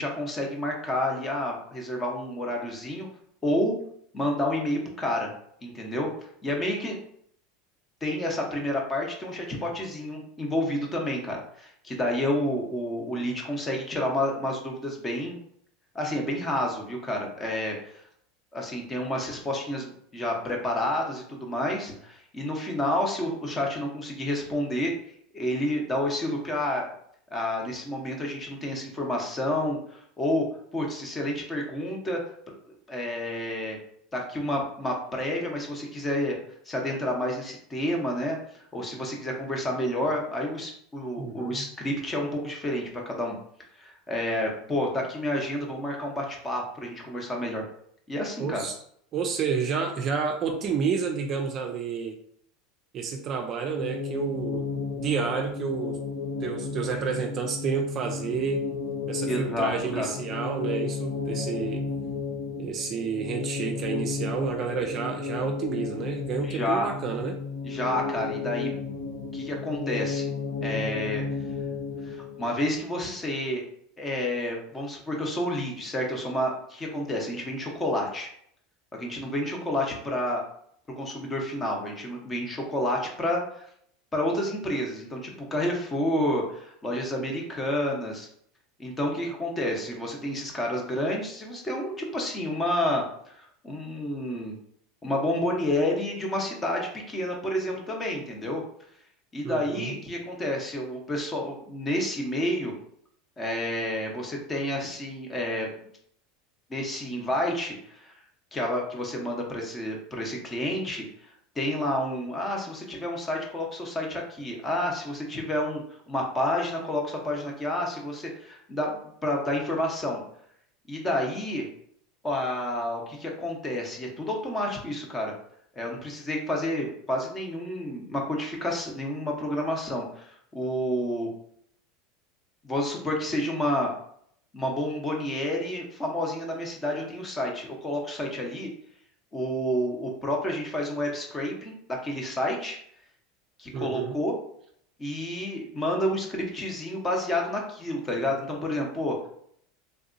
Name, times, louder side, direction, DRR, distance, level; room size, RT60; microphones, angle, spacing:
voice 1, 0.0-3.1 3.4-3.8 4.1-5.3 5.6-7.0 8.0-15.4 15.9-17.8 18.5-24.9 25.3-26.9 27.3-30.5 30.7-32.2 32.9-33.8 34.1-36.4 36.7-43.4 43.8-47.6 48.1-48.6 59.3-60.1 66.4-66.9 67.6-68.7 69.3-70.3 70.6-71.2 72.0-73.6 74.0-78.3 78.9-80.4 81.0-83.7 84.1-88.3 88.8-94.5 95.0-98.6 99.3-102.7 103.4-105.7 106.7-108.1 108.5-115.8 116.1-120.2 120.9-121.7 122.2-125.3 125.8-131.3 132.6-133.9 134.5-138.7 139.3-142.8 143.6-144.4 145.0-149.3, left 1 dB, 20° left, 0 dB, 0.9 m, -29 dB
voice 2, 41.2-41.7 48.4-48.7 49.1-52.2 52.9-56.0 56.4-58.7 59.1-61.8 62.6-67.4 99.4-99.9 143.7-144.1, right 6 dB, 40° right, 3 dB, 0.5 m, -30 dB
sound 1, 53.7-72.5, left 5 dB, 85° left, 0.6 m, -33 dB
3.4 x 2.7 x 2.6 m, 0.66 s
supercardioid pair, 125°, 0 cm